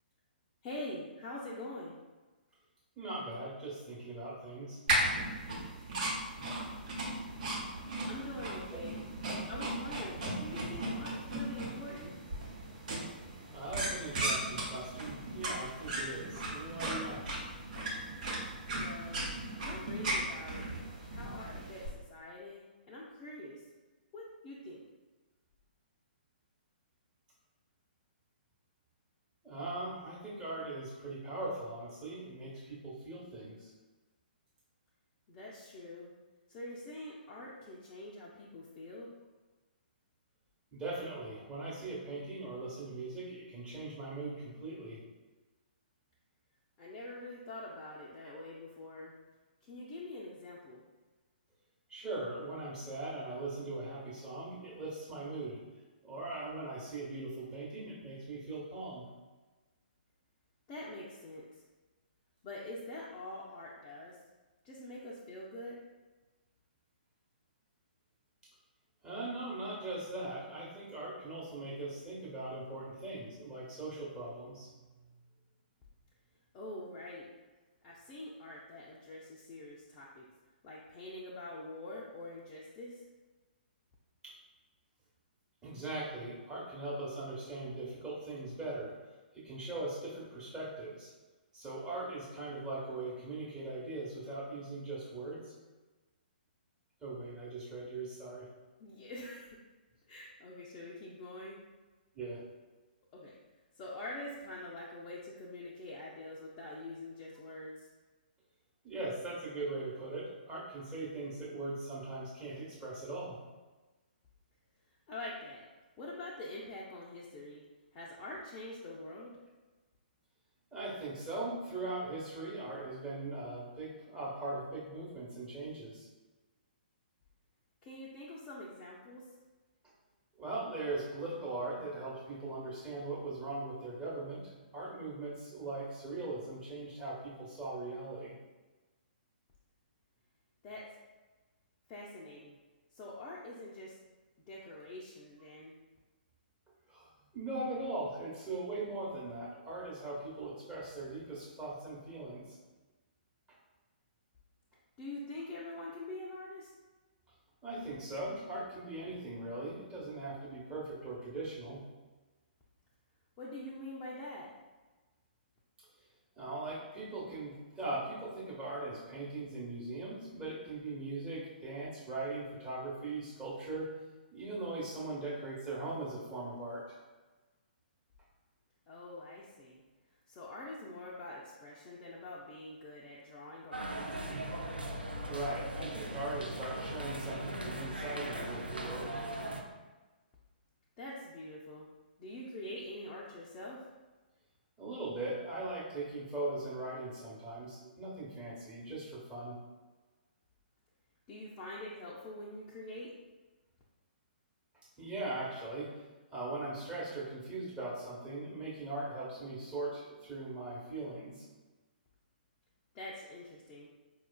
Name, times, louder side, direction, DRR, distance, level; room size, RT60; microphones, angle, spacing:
voice 1, 0.6-1.9 8.1-9.0 9.5-12.1 18.7-19.2 19.6-20.7 21.1-23.6 24.1-24.8 35.3-36.1 36.5-39.1 46.8-49.1 49.6-50.8 60.7-61.4 62.4-64.2 64.6-65.8 76.5-77.3 77.8-80.3 80.6-83.0 98.8-99.6 100.1-101.6 103.1-103.3 103.8-107.9 115.1-115.6 116.0-117.6 117.9-119.3 127.8-129.3 140.6-140.9 141.9-142.6 142.9-144.0 144.5-145.7 155.0-156.7 163.4-164.5 178.9-179.8 180.3-184.3 191.0-191.9 192.2-193.9 201.3-203.1 212.9-213.9, left 1 dB, 25° left, -6 dB, 0.5 m, -45 dB
voice 2, 3.0-4.8 13.5-17.4 29.4-33.7 40.7-45.0 51.9-55.6 56.0-59.1 69.0-74.7 84.2-84.3 85.6-88.9 89.3-91.1 91.5-95.5 97.0-98.5 102.1-102.4 108.8-113.4 120.7-126.1 130.4-138.3 146.9-152.6 157.6-161.8 166.4-173.9 174.3-177.0 185.3-189.1 194.8-199.6 205.0-205.9 206.3-211.5, right 2 dB, 15° right, -7 dB, 1.1 m, -40 dB
sound 1, 4.9-21.9, right 1 dB, 50° right, 0.9 m, -37 dB
sound 2, 183.7-189.6, right 1 dB, 90° right, 0.4 m, -39 dB
4.8 x 2.4 x 2.2 m, 1.2 s
figure-of-eight pair, 125°, 5 cm